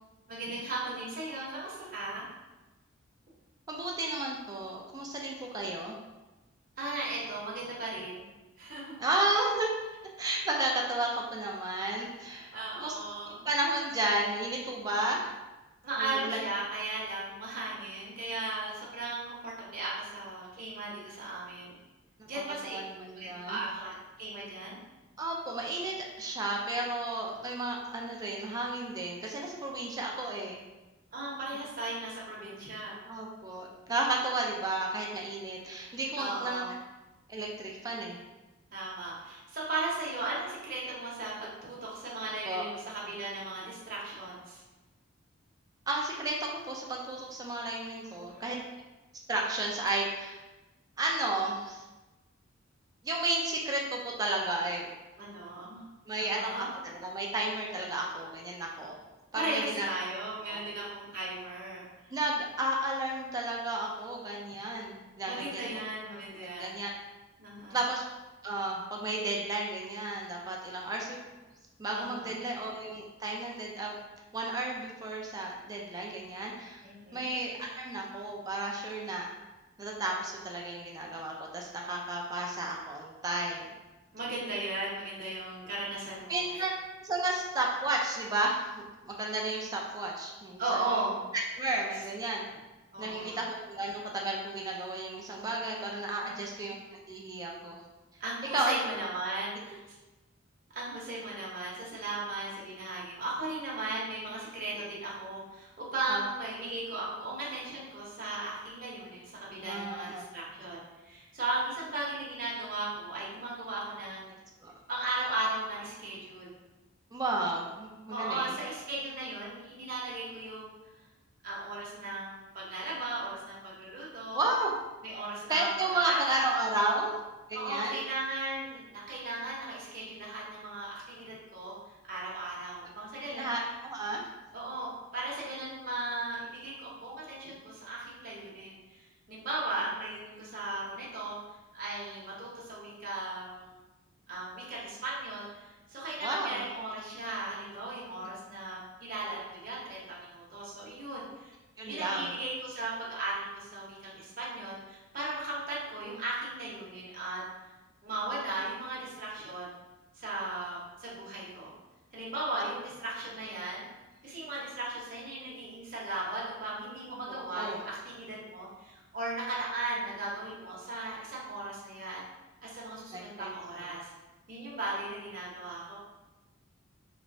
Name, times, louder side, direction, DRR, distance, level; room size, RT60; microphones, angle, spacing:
voice 1, 0.3-2.2 6.8-8.2 8.6-9.0 12.5-13.4 15.8-21.7 22.2-22.8 23.1-24.8 31.1-33.0 36.2-36.7 38.7-44.6 48.0-48.5 55.2-55.9 56.2-56.7 59.3-62.1 65.3-66.8 67.4-67.8 71.9-72.4 76.8-77.3 84.1-86.7 90.6-91.2 92.9-93.4 96.2-96.3 96.6-96.7 98.2-99.8 100.7-114.3 114.9-116.5 118.1-120.8 121.4-124.4 125.0-126.6 127.5-131.8 132.0-133.5 134.5-143.8 144.3-151.5 151.9-157.4 158.0-159.7 160.1-161.7 162.1-163.8 164.2-172.2 172.6-174.1 174.5-176.0, right 2 dB, 45° right, -5 dB, 0.9 m, -37 dB
voice 2, 3.7-6.0 9.0-9.7 10.2-13.0 13.4-15.3 16.0-16.4 22.3-23.6 25.2-30.6 33.1-36.6 37.3-38.2 42.4-42.6 45.9-48.6 49.3-50.4 51.0-51.8 53.0-54.9 56.1-59.0 59.3-59.9 60.5-60.6 62.1-65.7 66.6-66.9 67.7-68.0 68.4-71.2 71.8-74.0 74.3-76.8 77.1-79.3 79.8-83.7 86.3-86.7 87.0-91.0 91.6-92.4 93.0-97.8 98.5-98.7 106.1-106.2 109.6-110.2 114.6-114.7 117.1-118.5 124.3-124.7 125.5-127.2 127.5-128.0 133.2-134.2 146.2-146.6 151.8-152.3 167.5-167.8 173.1-173.9, right 2 dB, 20° right, 0 dB, 0.4 m, -33 dB
3.3 x 3.0 x 2.6 m, 1.1 s
head